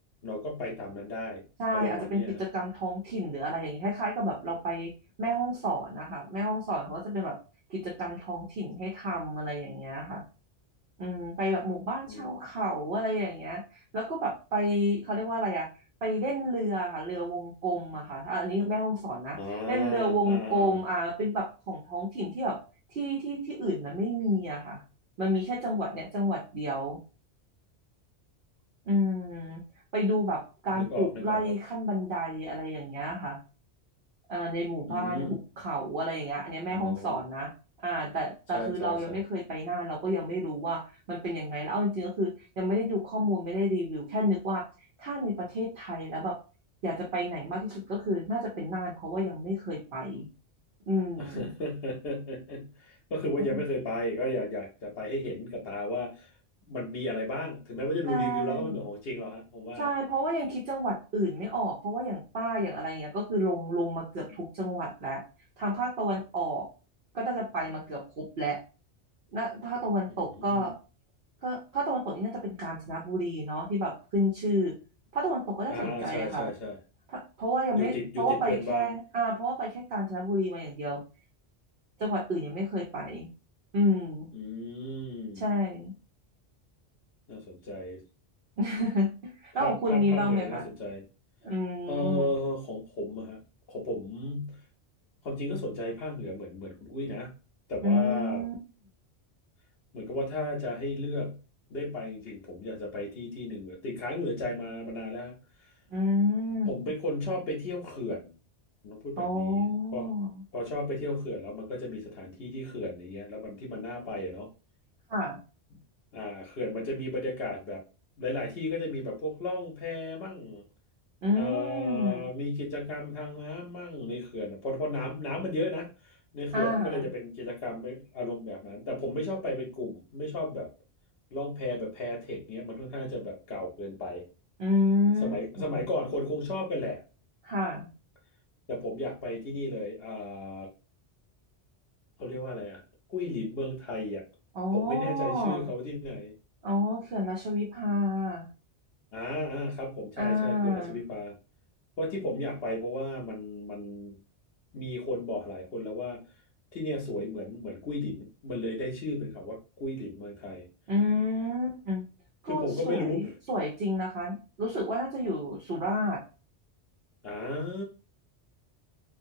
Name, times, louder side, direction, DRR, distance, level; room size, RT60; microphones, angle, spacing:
voice 1, 0.2-1.4 1.7-2.4 12.1-12.3 19.4-20.8 30.7-31.5 34.9-35.4 36.7-37.2 38.5-39.2 51.2-56.3 56.6-59.9 70.1-70.7 75.7-76.8 77.8-79.0 84.3-85.4 87.3-88.0 89.5-91.0 91.9-93.4 93.7-94.6 95.2-97.3 97.7-98.4 99.9-101.4 101.7-105.4 106.7-108.3 108.8-109.6 109.9-110.1 110.5-114.5 116.1-117.8 118.2-120.6 121.4-130.7 131.3-134.2 135.2-137.0 138.7-140.7 142.2-142.8 143.1-144.2 144.7-146.3 149.1-151.3 152.0-154.2 154.7-156.2 156.7-160.6 162.5-163.3 167.2-167.8, left 1 dB, 65° left, -3 dB, 1.0 m, -34 dB
voice 2, 1.6-4.9 5.2-7.4 7.7-10.2 11.0-13.6 13.9-15.7 16.0-22.6 22.9-24.8 25.2-27.0 28.9-29.6 29.9-33.4 34.3-37.5 37.8-44.7 45.0-46.4 46.8-50.3 50.9-51.5 53.5-53.6 58.1-58.8 59.8-65.2 65.6-66.7 67.1-68.6 69.3-70.7 71.4-74.8 75.1-76.5 77.1-81.0 82.0-83.3 83.7-84.3 85.4-85.9 88.6-89.1 89.4-90.6 91.4-92.3 97.8-98.5 105.9-106.7 109.2-110.4 115.1-115.4 121.2-122.3 126.5-127.1 134.6-135.8 137.4-137.9 144.5-145.7 146.6-148.5 150.2-151.0 160.9-162.0 162.4-166.2, left 1 dB, 60° right, -2 dB, 0.9 m, -30 dB
2.7 x 2.5 x 2.6 m, 0.33 s
omnidirectional pair, 1.1 m